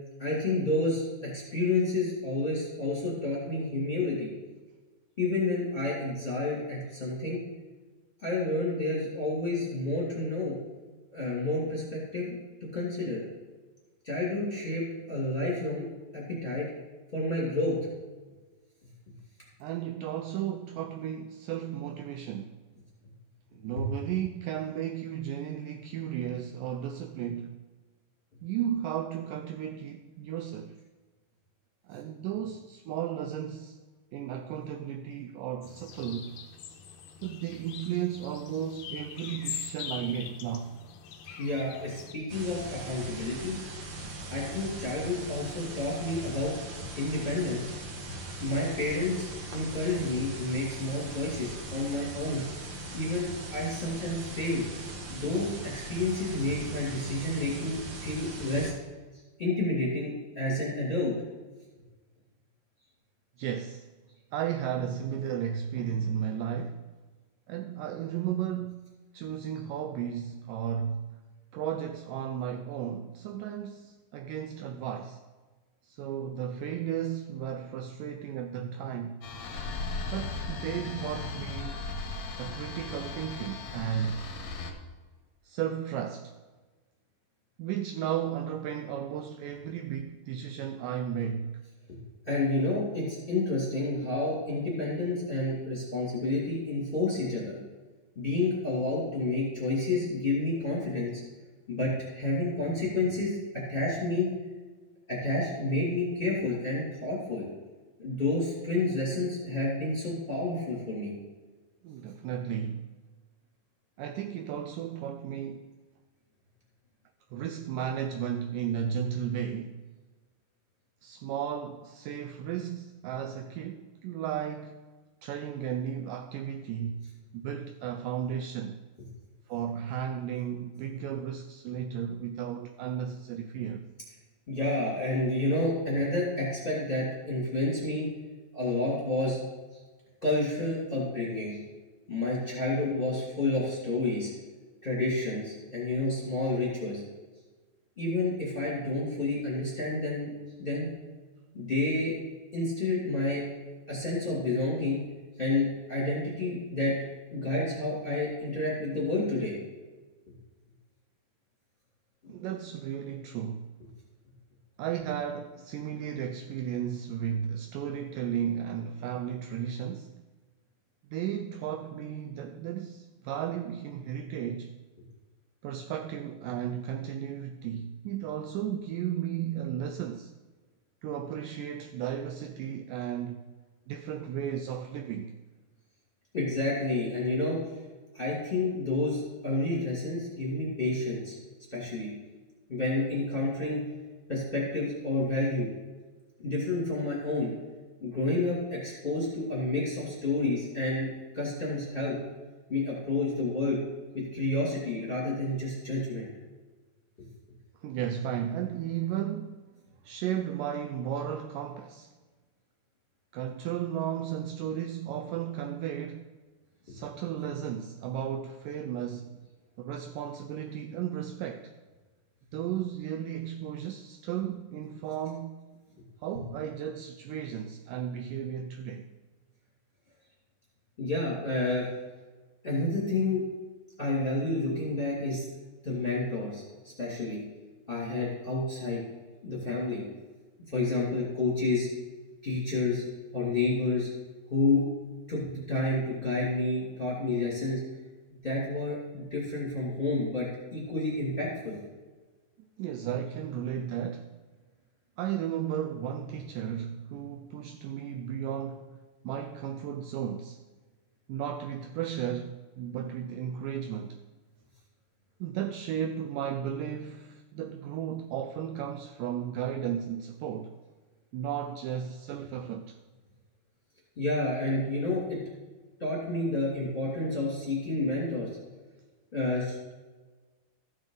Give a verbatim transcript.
I think those experiences always also taught me humility. Even when I excelled at something, I learned there's always more to know, uh, more perspective to consider. Childhood shaped a lifelong appetite for my growth. And it also taught me self motivation. Nobody can make you genuinely curious or disciplined. You have to cultivate it yourself. And those small lessons in accountability are subtle, but they influence almost every decision I make now. Yeah, speaking of accountability, I think childhood also taught me about independence. My parents encouraged me to make small choices on my own, even I sometimes failed. Those experiences made my decision making feel less intimidating as an adult. Yes, I had a similar experience in my life, and I remember choosing hobbies or projects on my own, sometimes against advice. So the failures were frustrating at the time, but they taught me a critical thinking and self trust, which now underpin almost every big decision I make. And you know, it's interesting how independence and responsibility enforce each other. Being allowed to make choices give me confidence, but having consequences attach me attached made me careful and thoughtful. Those twin lessons have been so powerful for me. Definitely. I think it also taught me risk management in a gentle way. Small, safe risks as a kid, like trying a new activity, built a foundation for handling bigger risks later without unnecessary fear. Yeah, and you know, another aspect that influenced me a lot was cultural upbringing. My childhood was full of stories, traditions, and you know, small rituals. Even if I don't fully understand them, then they instilled my a sense of belonging and identity that guides how I interact with the world today. That's really true. I had similar experience with storytelling and family traditions. They taught me that there is value in heritage, perspective and continuity. It also gave me a lessons to appreciate diversity and different ways of living. Exactly, and you know, I think those early lessons give me patience, especially when encountering perspectives or value different from my own. Growing up exposed to a mix of stories and customs helped me approach the world with curiosity rather than just judgment. Yes, fine. And even shaped my moral compass. Cultural norms and stories often conveyed subtle lessons about fairness, responsibility, and respect. Those early exposures still inform how I judge situations and behavior today. Yeah, uh, another thing I value looking back is the mentors, especially I had outside the family. For example, coaches, teachers, or neighbors who took the time to guide me, taught me lessons that were different from home but equally impactful. Yes, I can relate that. I remember one teacher who pushed me beyond my comfort zones, not with pressure but with encouragement. That shaped my belief that growth often comes from guidance and support, not just self effort. Yeah, and you know, it taught me the importance of seeking mentors. Uh,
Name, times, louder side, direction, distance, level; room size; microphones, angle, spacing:
voice 1, 0.2-4.3 5.2-7.4 8.2-10.5 11.1-12.4 12.7-13.2 14.0-15.9 16.1-16.6 17.1-17.9 23.8-23.9 41.4-43.6 44.3-46.5 47.0-47.6 48.4-52.4 52.9-54.6 55.1-58.8 59.4-61.1 91.9-92.0 92.3-97.6 98.2-101.2 101.7-104.3 105.1-107.4 108.0-111.1 134.5-138.1 138.5-139.4 140.2-141.6 142.1-144.3 144.8-147.0 148.0-150.3 150.6-150.9 151.5-152.1 152.5-153.4 153.9-155.0 155.4-157.0 157.3-159.6 186.3-187.6 188.1-191.4 191.7-192.1 192.7-193.8 194.3-195.7 196.4-197.5 198.0-201.1 201.3-202.2 202.7-203.8 204.1-206.3 207.2-207.3 216.9-217.0 231.0-231.9 232.6-233.4 234.0-235.4 235.8-236.6 237.0-237.4 237.9-239.0 239.4-240.0 240.7-241.9 242.4-243.0 243.3-244.1 244.5-244.9 245.3-247.8 248.4-251.8 274.2-275.4 276.0-278.5 279.3-279.9, left 2 dB, 20° left, 2.0 m, -30 dB
voice 2, 19.6-22.6 23.5-27.6 28.4-30.8 31.9-33.8 34.1-36.4 37.2-40.8 63.4-63.9 64.3-66.9 67.5-71.1 71.5-75.2 75.8-79.2 80.1-81.9 82.4-84.2 85.4-86.4 87.6-91.6 111.8-112.9 114.0-115.7 117.3-119.8 121.0-124.8 125.2-127.1 127.3-128.8 129.5-133.9 162.3-163.7 164.8-170.2 171.1-174.8 175.6-180.3 181.0-183.5 183.9-185.4 207.8-209.6 210.0-212.1 213.3-216.3 216.9-219.4 219.8-221.8 222.5-225.6 226.2-229.1 252.8-254.3 255.2-260.6 261.3-264.2 265.4-270.8 271.3-273.0, right 9 dB, 80° right, 1.9 m, -34 dB
sound 1, 35.6-42.1, left 8 dB, 85° left, 2.7 m, -42 dB
sound 2, 42.3-58.7, right 1 dB, 55° right, 1.7 m, -40 dB
sound 3, 79.2-84.7, left 3 dB, 60° left, 2.1 m, -37 dB
13.5 x 7.5 x 3.8 m
omnidirectional pair, 4.2 m